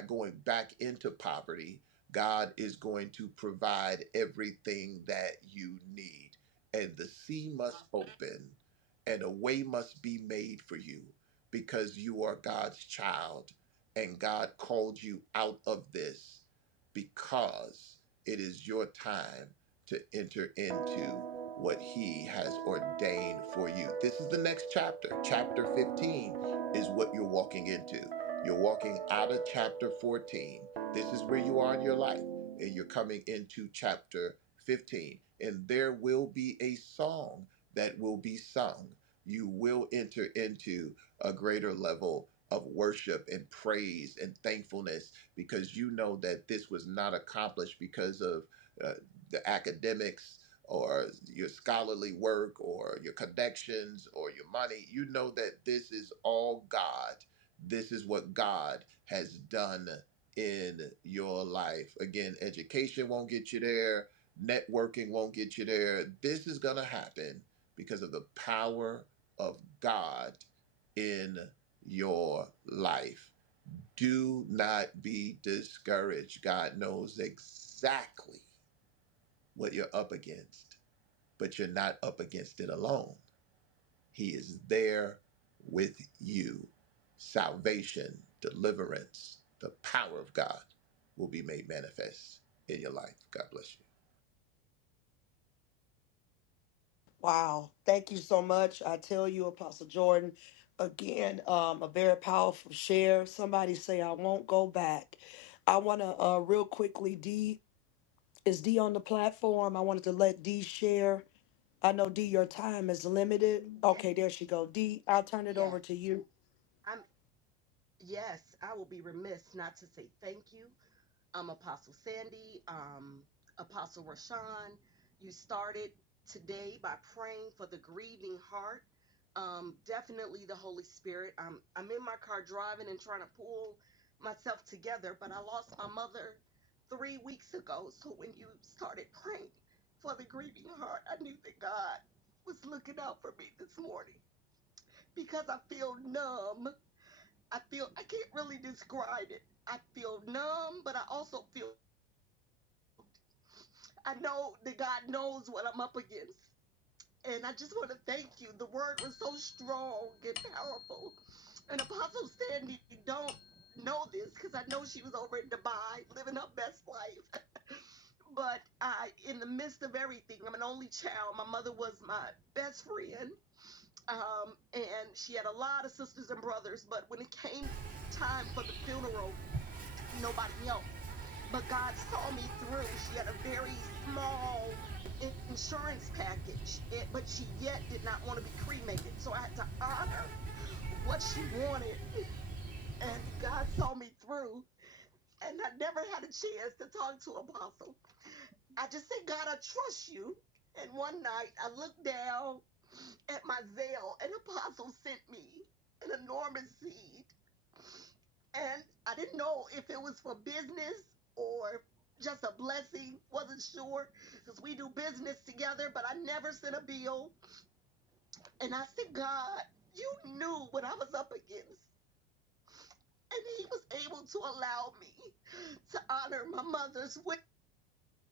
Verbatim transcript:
going back into poverty, God is going to provide everything that you need. And the sea must open and a way must be made for you because you are God's child and God called you out of this because it is your time to enter into what he has ordained for you. This is the next chapter. Chapter fifteen is what you're walking into. You're walking out of chapter fourteen. This is where you are in your life, and you're coming into chapter fifteen. And there will be a song that will be sung. You will enter into a greater level of worship and praise and thankfulness because you know that this was not accomplished because of uh, the academics or your scholarly work or your connections or your money. You know that this is all God. This is what God has done in your life. Again, education won't get you there. Networking won't get you there. This is going to happen because of the power of God in your life. Do not be discouraged. God knows exactly what you're up against, but you're not up against it alone. He is there with you. Salvation, deliverance, the power of God will be made manifest in your life. God bless you. Wow. Thank you so much. I tell you, Apostle Jordan, again, um, a very powerful share. Somebody say, I won't go back. I want to uh, real quickly, D, is D on the platform? I wanted to let D share. I know, D, your time is limited. Yes, Okay, there she go. D, I'll turn it yes. over to you. I'm yes, I will be remiss not to say thank you. I'm Apostle Sandy, um, Apostle Rashawn. You started today by praying for the grieving heart. Um, definitely the Holy Spirit. I'm I'm in my car driving and trying to pull myself together, but I lost my mother three weeks ago. So when you started praying for the grieving heart, I knew that God was looking out for me this morning because I feel numb. I feel, I can't really describe it. I feel numb, but I also feel, I know that God knows what I'm up against. And I just want to thank you. The word was so strong and powerful. And Apostle Sandy don't know this because I know she was over in Dubai living her best life. But I, in the midst of everything, I'm an only child. My mother was my best friend. Um, and she had a lot of sisters and brothers, but when it came time for the funeral, nobody helped. But God saw me through. She had a very small insurance package, but she yet did not want to be cremated. So I had to honor what she wanted. And God saw me through. And I never had a chance to talk to Apostle. I just said, God, I trust you. And one night I looked down at my Zelle, and Apostle sent me an enormous seed. And I didn't know if it was for business or just a blessing, wasn't sure, because we do business together, but I never sent a bill. And I said, God, you knew what I was up against. And he was able to allow me to honor my mother's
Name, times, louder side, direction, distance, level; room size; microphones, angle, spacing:
voice 1, 0.0-1.8 2.1-6.3 6.7-8.5 9.1-11.1 11.5-13.4 14.0-16.4 16.9-17.9 18.3-19.5 19.9-21.3 21.6-28.1 28.4-30.7 30.9-32.2 32.6-34.3 34.7-37.5 37.7-38.9 39.3-40.9 41.2-42.2 42.5-48.4 48.8-49.0 49.3-57.1 57.6-60.0 60.4-64.0 64.4-67.4 67.8-69.0 69.4-70.3 71.0-71.5 71.8-73.3 73.7-78.4 79.6-80.6 81.4-83.1 84.1-85.2 85.6-86.7 87.2-90.6 91.2-92.4 92.7-93.7, right 9 dB, 65° right, 1.3 m, -36 dB
sound 1, 20.7-33.1, right 8 dB, 90° right, 0.8 m, -39 dB
voice 2, 97.2-100.5 100.8-107.6 108.5-111.2 111.8-116.2, left 18 dB, 65° left, 0.8 m, -31 dB
voice 3, 118.0-120.7 121.3-123.3 123.6-124.8 125.2-125.9 126.3-128.8 129.3-133.7 134.2-136.4 136.9-139.5 140.0-142.0 142.5-144.2 144.9-146.7 147.0-149.4 149.7-151.8 153.5-156.3 157.2-163.4 163.7-177.7 178.1-179.4 180.1-180.9 181.1-192.4 193.0-195.1 195.4-197.9 198.2-200.4 200.7-202.6 202.9-205.7 206.0-207.2 207.8-208.1 208.5-211.0 211.4-211.8 212.2-217.6 218.3-219.7 219.9-221.8 222.7-222.9 223.3-227.4, right 4 dB, 15° right, 0.8 m, -43 dB
sound 2, 159.0-164.0 164.4-165.3, left 10 dB, 80° left, 1.3 m, -50 dB
Insect, 177.6-193.9, right 3 dB, 30° right, 2.6 m, -42 dB
8.1 x 3.1 x 4.8 m
hypercardioid pair, 95°, 29 cm